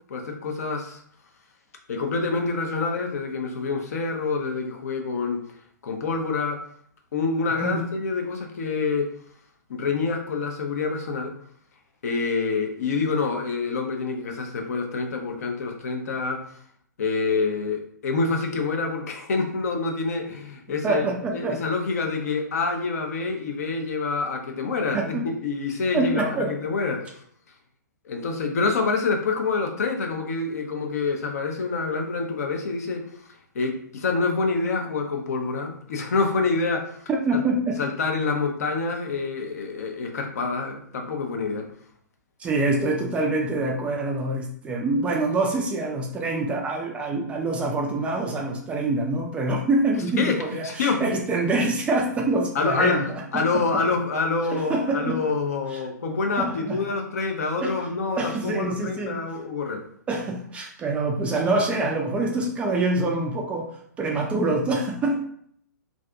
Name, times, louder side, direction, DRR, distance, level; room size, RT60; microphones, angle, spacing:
voice 1, 0.1-1.0 1.9-5.4 5.8-6.6 7.1-9.1 9.7-11.3 12.0-16.4 17.0-21.1 21.3-25.2 25.4-27.0 28.1-33.0 33.5-37.0 37.8-41.7 50.2-51.1 52.5-59.8, left 4 dB, 55° left, 3 dB, 0.6 m, -27 dB
voice 2, 20.8-21.6 24.9-25.3 25.9-26.5 37.1-37.8 42.4-53.2 54.5-55.2 56.4-56.8 57.6-57.8 58.2-59.2 60.1-63.7 64.0-65.2, right 2 dB, 10° right, 0 dB, 0.3 m, -25 dB
2.5 x 2.5 x 3.3 m, 0.65 s
figure-of-eight pair, 120°, 10 cm